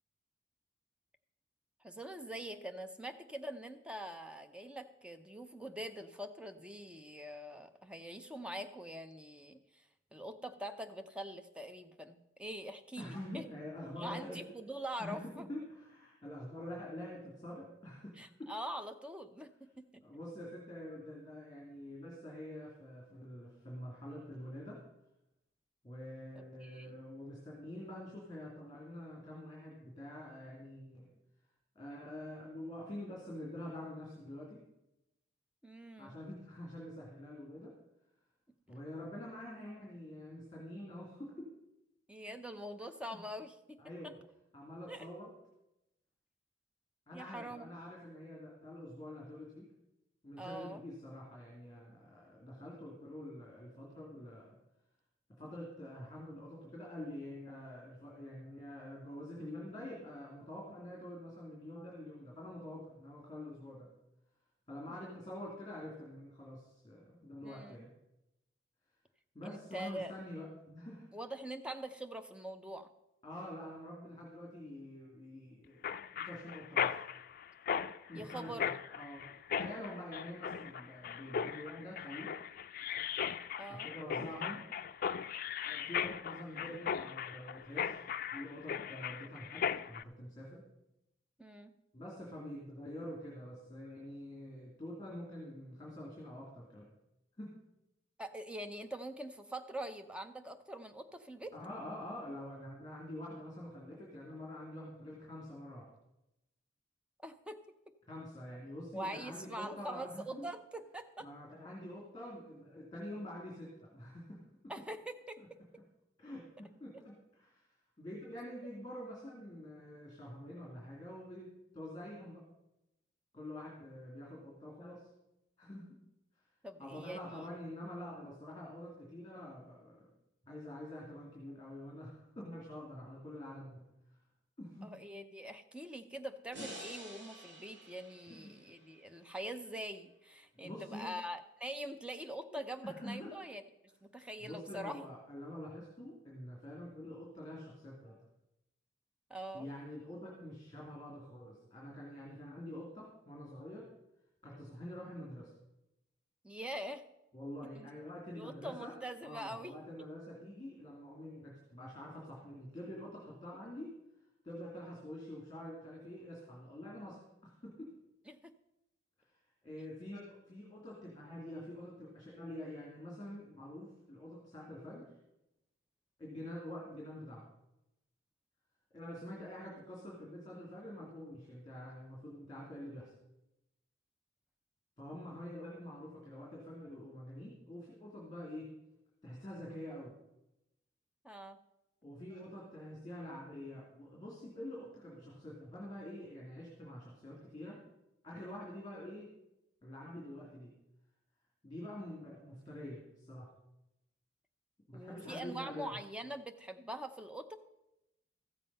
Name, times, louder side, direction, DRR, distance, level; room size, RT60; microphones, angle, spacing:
voice 1, 1.8-9.8 10.1-13.4 14.0-15.5 18.2-20.0 26.3-26.9 35.6-36.1 42.1-43.8 44.9-45.1 47.1-47.7 50.4-50.8 64.9-65.2 67.4-67.8 69.4-70.1 71.1-72.9 78.1-78.6 83.6-83.9 91.4-91.7 98.2-101.5 107.2-107.6 108.9-111.3 114.7-115.4 126.6-127.4 134.8-143.6 144.0-145.0 149.3-149.7 156.4-157.0 157.7-157.9 158.3-159.7 168.3-168.5 191.2-191.6 204.9-207.5, right 1 dB, 5° right, 7 dB, 0.7 m, -44 dB
voice 2, 13.0-14.4 15.0-18.5 20.0-24.8 25.8-31.1 31.7-34.6 36.0-37.7 38.7-41.5 43.1-43.2 43.8-44.1 44.5-45.3 47.1-49.7 50.2-54.5 55.4-63.9 64.7-67.9 69.3-71.1 73.2-75.8 76.1-77.0 78.1-79.2 79.5-82.3 83.7-84.6 85.6-88.0 88.3-90.6 91.9-96.9 97.4-97.5 101.5-105.9 108.1-110.5 111.2-114.4 116.2-117.6 118.0-122.4 123.3-125.1 125.6-125.9 126.8-130.1 130.4-133.8 134.6-134.9 138.3-138.5 140.6-141.1 142.8-143.3 144.4-148.2 149.5-153.9 154.4-155.5 157.3-158.9 159.2-163.9 164.4-167.9 169.6-175.1 176.2-177.5 178.9-183.1 185.0-188.7 189.2-190.1 192.0-197.8 198.2-199.3 199.8-200.7 201.6-203.5 204.9-206.0, left 1 dB, 25° left, -4 dB, 2.6 m, -47 dB
Mechanisms, 75.8-90.0, left 8 dB, 55° left, 0.4 m, -38 dB
sound 1, 136.5-139.7, equal, 85° right, 4.2 m, -50 dB
14.0 x 7.5 x 5.4 m, 0.89 s
head